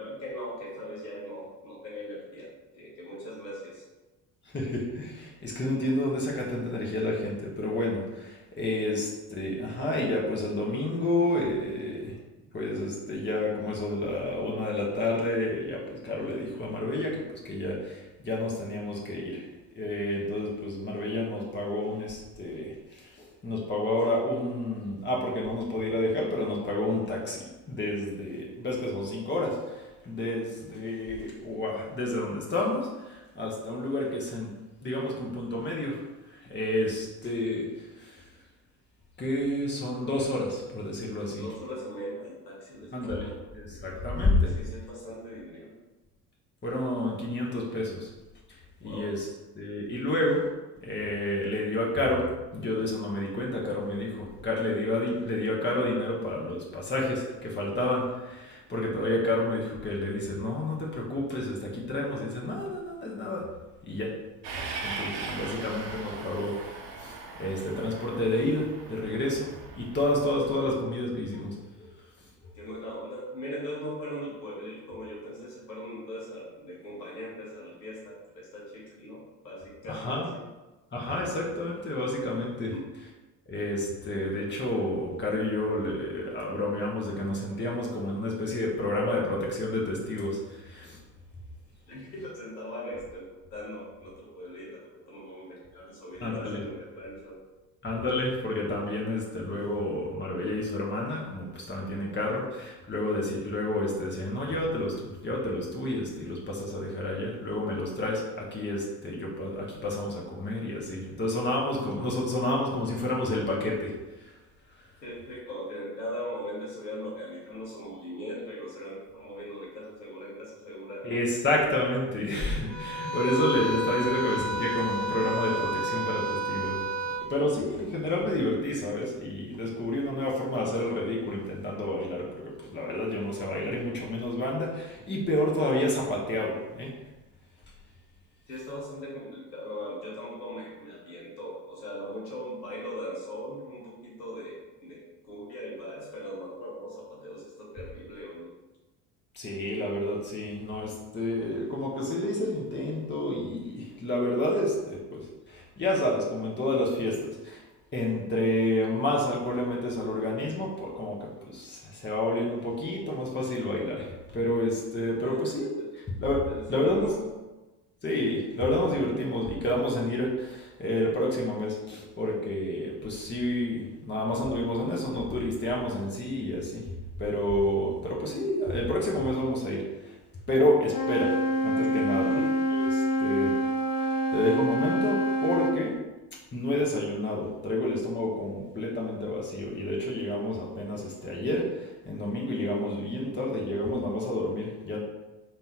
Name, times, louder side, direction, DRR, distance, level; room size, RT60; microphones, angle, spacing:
voice 1, 0.0-3.8 8.9-9.0 41.4-43.3 43.8-44.0 44.6-45.8 48.8-49.1 72.5-80.4 82.7-82.9 91.9-97.4 115.0-121.1 138.5-145.0 145.2-148.5 165.2-165.4 165.8-165.9 166.5-167.3 182.2-182.5, equal, 85° left, -5 dB, 1.1 m, -40 dB
voice 2, 4.5-12.1 12.5-19.5 19.8-23.1 23.4-34.5 34.8-36.0 36.3-38.2 39.2-41.5 42.9-43.3 43.5-44.6 46.6-48.1 48.5-49.3 49.5-50.4 50.8-52.3 52.5-63.4 63.9-64.1 64.8-71.9 79.9-80.3 80.9-82.7 83.5-91.0 96.2-96.6 97.8-113.9 121.0-126.8 127.3-136.9 149.3-157.6 157.9-167.2 168.0-176.8 177.2-180.1 180.5-181.3 181.6-182.3 182.7-183.5 184.0-186.0 186.5-195.0, left 1 dB, 20° left, -3 dB, 1.4 m, -30 dB
Train, 64.4-70.7, right 4 dB, 75° right, 0.7 m, -40 dB
sound 1, 122.7-127.3, right 1 dB, ahead, 1.2 m, -31 dB
Wind instrument woodwind instrument, 180.8-185.8, equal, 45° left, 0.7 m, -26 dB
3.4 x 3.2 x 4.4 m, 1.1 s
figure-of-eight pair, 55°, 50 cm